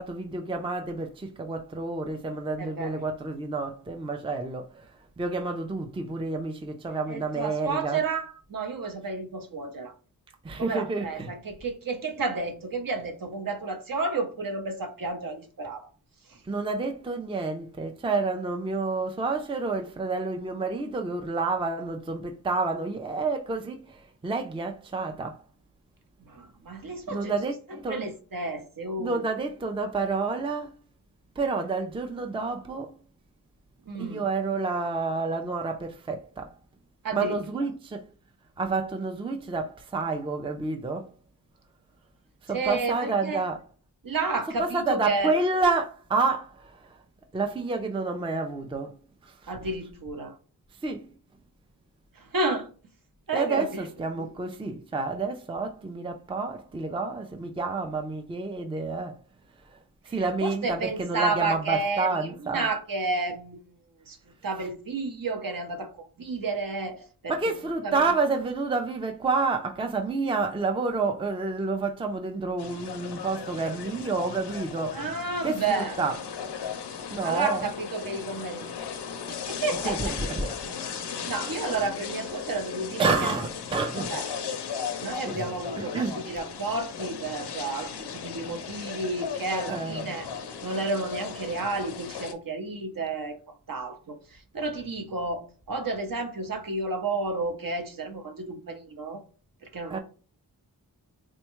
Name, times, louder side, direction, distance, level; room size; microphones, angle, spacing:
voice 1, 0.0-4.9 5.2-8.0 10.4-11.3 16.4-25.4 27.1-28.1 29.0-30.7 31.4-32.9 34.0-36.5 37.1-38.1 38.6-41.1 42.4-43.6 44.6-47.0 47.3-49.0 49.2-49.5 50.8-51.1 53.3-59.2 60.0-62.6 67.3-75.0 75.4-76.2 77.1-77.7 79.8-80.5 83.0-84.2 85.3-85.5 85.8-86.2 89.7-90.1 99.9-100.0, right 3 dB, 15° right, 0.4 m, -29 dB
voice 2, 2.6-3.0 7.1-9.9 10.6-15.9 16.3-16.4 26.2-27.4 27.9-29.2 33.9-34.2 37.0-37.4 42.5-43.4 44.0-45.3 49.5-50.4 52.1-52.7 53.3-53.8 54.2-54.3 60.1-63.8 64.1-67.5 67.8-68.1 74.9-76.0 77.2-78.7 79.3-80.0 81.3-83.4 84.0-84.2 85.0-90.3 90.6-99.2 99.6-100.0, right 3 dB, 55° right, 0.7 m, -31 dB
sound 1, 72.6-92.3, left 7 dB, 90° left, 0.5 m, -36 dB
3.5 x 2.2 x 3.0 m
wide cardioid pair, 50°, 40 cm